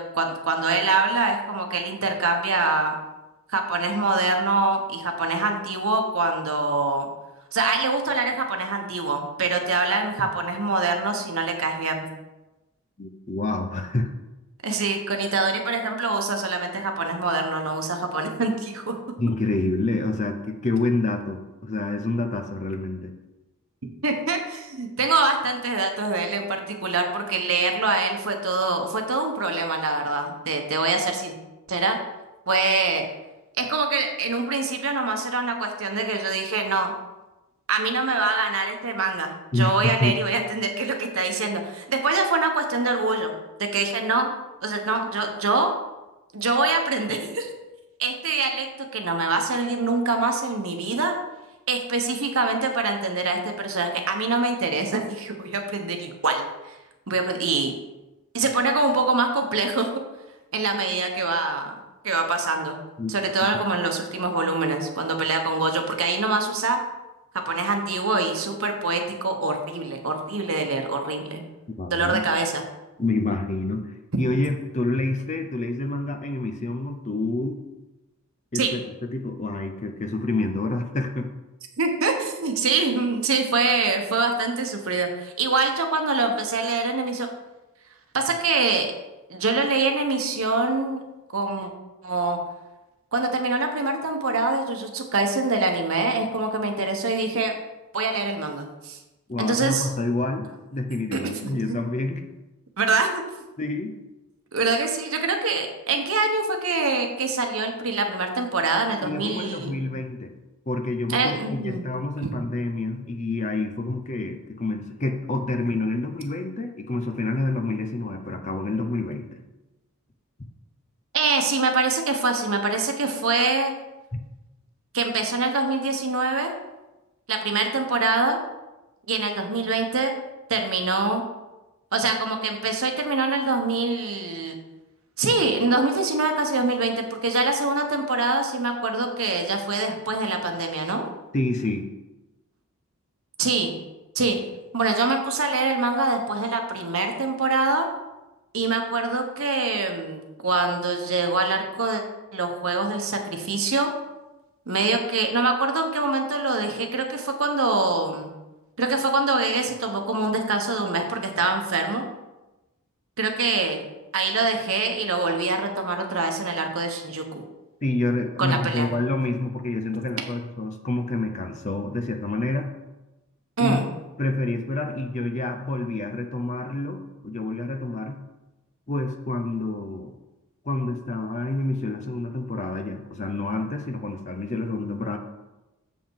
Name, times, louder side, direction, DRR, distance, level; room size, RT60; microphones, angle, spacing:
voice 1, 0.0-3.0 3.5-7.1 7.5-12.0 14.6-19.0 24.0-31.4 31.7-32.0 32.5-33.0 33.6-36.9 37.7-43.3 43.6-45.7 46.3-47.5 48.0-51.2 51.7-56.7 57.1-57.7 58.3-60.0 60.5-61.7 62.0-62.8 63.1-66.8 67.3-71.4 71.9-72.6 78.5-78.7 81.8-87.3 88.1-88.9 89.3-91.0 91.3-91.7 92.0-92.4 93.1-97.5 97.9-99.0 99.4-99.9 101.1-101.6 102.8-103.2 104.5-109.8 111.1-111.8 112.2-112.3 121.1-123.7 124.9-126.5 127.3-128.4 129.1-130.2 130.5-131.2 131.9-134.6 135.2-141.1 143.4-143.7 144.1-144.4 144.7-147.9 148.5-152.0 152.3-153.9 154.7-158.3 158.8-162.0 163.2-163.9 164.1-167.4 168.4-168.9 173.6-173.9, right 3 dB, 70° right, 5 dB, 1.0 m, -24 dB
voice 2, 13.0-14.1 19.2-23.1 39.5-40.1 63.0-63.1 71.8-72.2 73.0-73.9 74.2-77.6 78.5-81.3 99.3-102.3 103.6-104.0 109.0-110.3 110.7-119.4 124.1-124.2 141.3-141.8 167.8-172.7 173.6-173.8 174.2-178.2 178.9-180.1 180.6-185.2, left 2 dB, 30° left, 7 dB, 0.6 m, -28 dB
7.4 x 5.4 x 4.7 m, 1.0 s
head